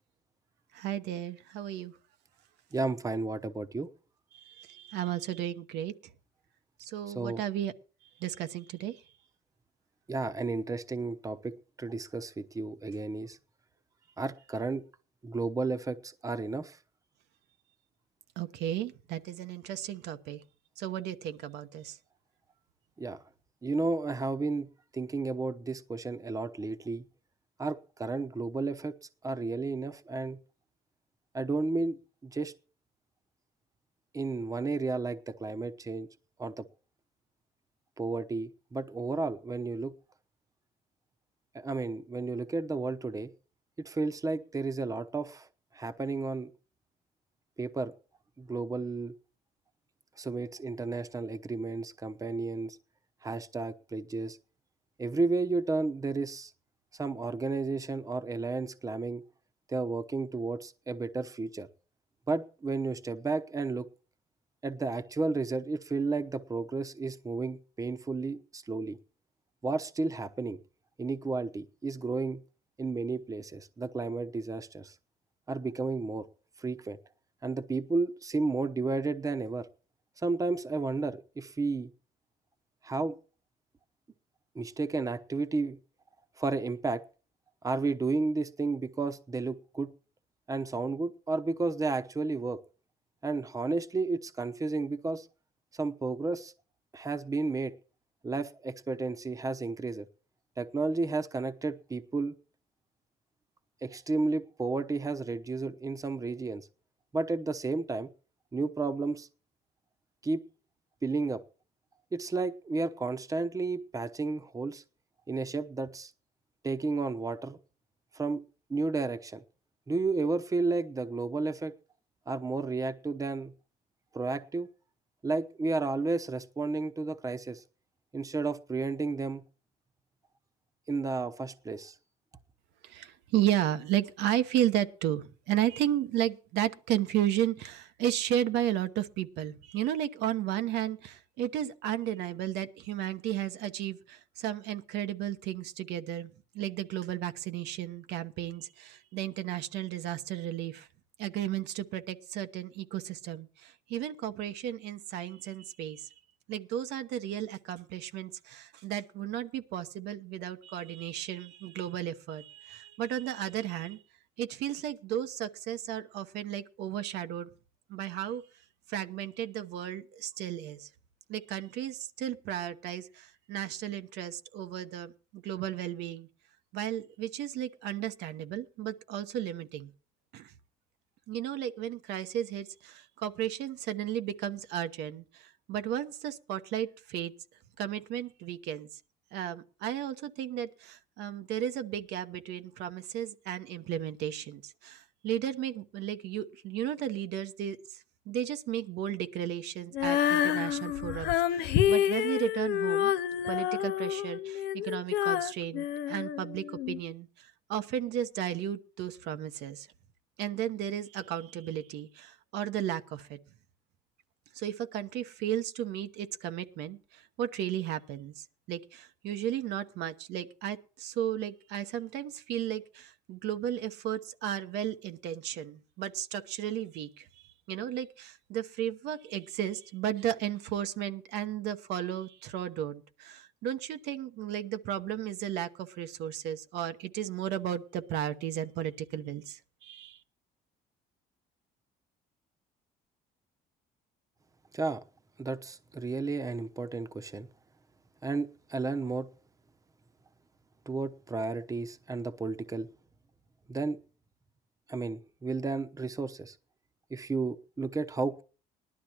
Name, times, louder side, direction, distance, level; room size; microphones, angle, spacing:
voice 1, 0.7-2.0 4.3-5.9 6.8-7.7 8.2-9.0 18.4-20.4 20.8-22.0 132.8-150.9 151.2-156.1 156.5-164.0 164.4-167.5 167.9-168.4 168.9-170.9 171.3-176.3 176.7-179.9 180.3-180.5 181.3-187.3 187.8-188.9 189.3-198.0 198.3-203.1 203.5-209.9 210.4-213.4 214.5-227.3 227.7-240.2, right 11 dB, 85° right, 1.1 m, -34 dB
voice 2, 2.7-3.9 7.1-7.4 10.1-13.4 14.2-14.8 15.2-16.8 23.0-23.2 23.6-24.7 24.9-27.0 27.6-28.9 29.2-30.4 31.3-32.5 34.1-36.1 36.4-36.6 38.0-39.9 41.5-43.3 43.8-45.5 45.7-46.5 47.6-47.9 48.4-49.1 50.2-52.8 53.2-54.4 55.0-56.5 57.0-59.2 59.7-61.7 62.3-63.9 64.6-69.0 69.6-70.6 71.0-72.4 72.8-74.9 75.5-76.2 76.6-77.0 77.4-79.7 80.2-81.9 82.8-83.2 84.5-85.8 86.4-87.0 87.6-89.9 90.5-92.6 93.2-95.3 95.8-96.5 96.9-97.7 98.2-100.1 100.6-102.4 103.8-106.6 107.1-108.1 108.5-109.3 110.2-110.4 111.0-111.4 112.1-114.8 115.3-116.1 116.6-117.6 118.1-118.4 118.7-119.4 119.9-121.7 122.3-123.5 124.1-124.7 125.2-127.6 128.1-129.4 130.9-131.9 244.7-245.0 245.4-247.5 248.2-249.3 250.9-252.9 253.7-254.0 254.9-256.6 257.1-258.4, right 3 dB, 20° right, 0.9 m, -32 dB
Female singing, 199.9-207.0, left 11 dB, 80° left, 0.6 m, -28 dB
19.5 x 12.0 x 3.0 m
cardioid pair, 110°, 17 cm